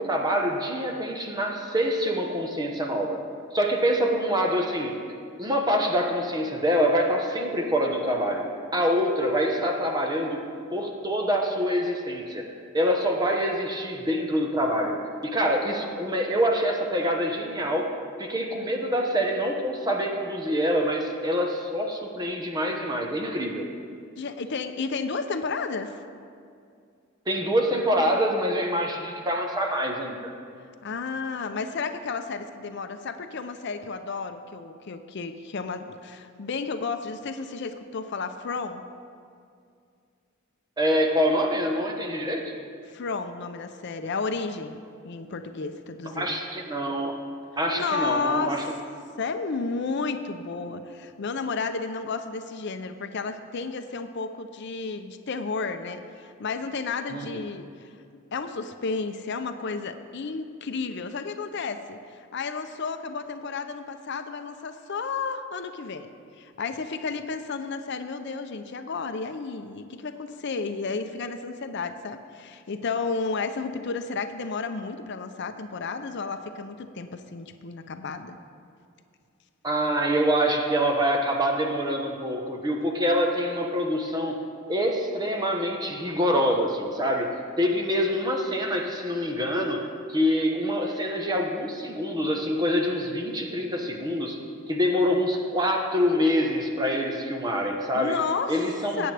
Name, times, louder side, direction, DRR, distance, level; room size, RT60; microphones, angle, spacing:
voice 1, 0.0-3.2 3.5-5.0 5.4-8.5 8.7-10.4 10.7-12.4 12.7-17.9 18.2-23.7 27.3-30.3 40.8-42.4 46.2-47.2 47.6-48.6 57.1-57.3 79.6-84.4 84.7-94.4 94.7-98.2 98.5-99.1, equal, 20° right, 2 dB, 1.0 m, -25 dB
voice 2, 24.2-26.0 30.8-38.8 42.9-46.3 47.7-48.7 49.2-57.9 58.3-66.1 66.4-78.4 97.9-98.6 99.0-99.1, left 4 dB, 55° left, 8 dB, 0.5 m, -32 dB
18.5 x 8.7 x 3.4 m, 2.3 s
head